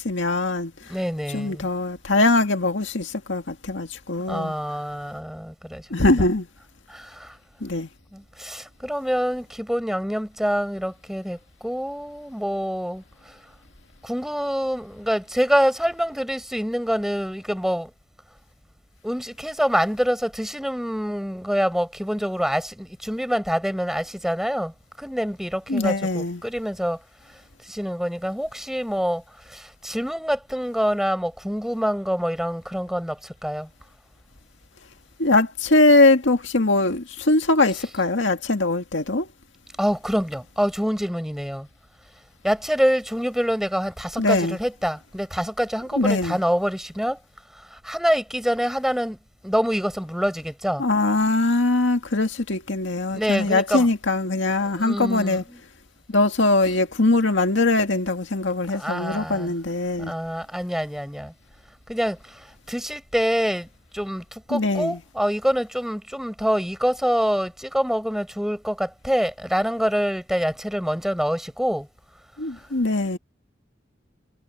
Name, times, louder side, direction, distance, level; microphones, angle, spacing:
voice 1, 0.0-0.9 1.3-4.5 5.9-6.5 7.6-7.9 25.7-26.4 35.2-39.3 44.2-44.6 46.0-46.4 50.8-55.4 56.1-60.1 64.5-65.0 72.4-73.2, left 2 dB, 80° left, 1.9 m, -21 dB
voice 2, 0.9-1.7 4.3-5.8 6.9-7.3 8.1-11.4 11.6-13.0 14.0-17.9 19.0-24.7 25.0-27.0 27.7-29.2 29.5-33.7 39.8-41.7 42.4-47.2 47.7-49.2 49.4-50.8 53.1-53.9 54.8-55.4 58.7-59.5 60.1-61.3 61.9-62.2 62.7-63.7 63.9-71.9, equal, ahead, 5.9 m, -26 dB
head